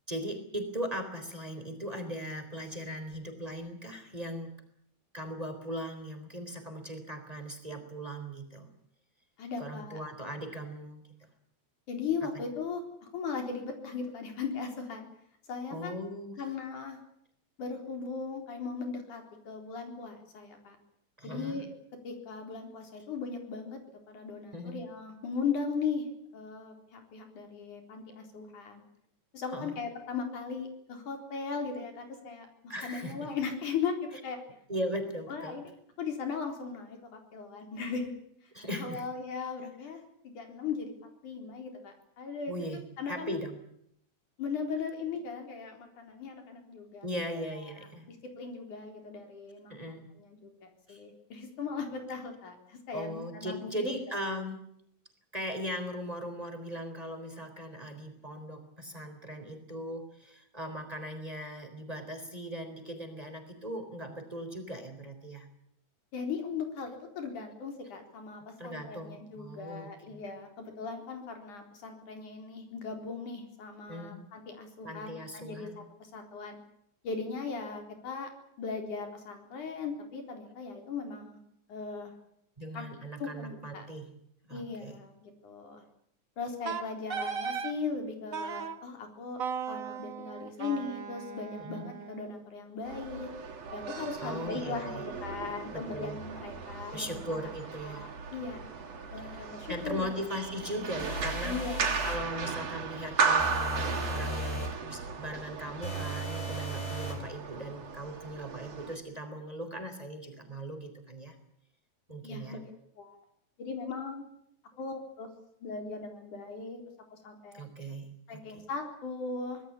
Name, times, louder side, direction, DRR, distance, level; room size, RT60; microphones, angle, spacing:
voice 1, 0.1-4.5 5.1-8.7 9.6-11.0 15.7-16.4 21.2-21.6 24.5-24.8 29.5-29.7 32.7-33.3 34.7-35.6 38.5-39.1 42.5-43.5 47.0-48.1 49.7-50.0 50.9-51.0 52.9-54.6 55.3-65.5 68.6-70.2 73.9-74.2 74.8-75.8 82.6-84.1 84.5-85.0 91.6-91.9 94.2-95.0 95.7-96.2 96.9-98.1 99.2-101.6 102.0-111.4 112.1-112.6 117.5-118.1 118.5-118.6, equal, 10° right, 7 dB, 3.9 m, -39 dB
voice 2, 9.4-10.0 11.9-12.8 13.1-15.1 15.5-16.1 16.4-17.0 17.6-20.8 21.2-21.7 22.0-23.8 24.1-28.8 29.3-34.4 35.3-38.1 38.7-40.9 41.2-42.5 43.0-43.4 44.4-47.6 48.1-49.7 50.2-54.0 66.1-76.6 77.0-78.3 78.6-81.4 81.7-82.1 82.7-82.9 83.2-83.9 84.5-85.8 86.4-89.4 89.7-93.3 93.7-97.5 97.8-98.6 99.1-100.1 101.4-102.0 112.2-113.2 113.6-114.2 114.8-115.3 115.6-116.8 117.1-117.6 118.3-119.6, left 5 dB, 85° left, 4 dB, 5.5 m, -38 dB
Wind instrument woodwind instrument, 86.7-87.8 88.3-88.8 89.4-92.4, right 6 dB, 40° right, 1.2 m, -37 dB
sound 1, 92.8-109.0, right 5 dB, 55° right, 4.3 m, -36 dB
sound 2, 101.0-102.3 103.4-104.8 105.8-107.3, right 1 dB, 20° left, 5.3 m, -36 dB
25.0 x 19.0 x 8.6 m, 0.72 s
omnidirectional pair, 3.4 m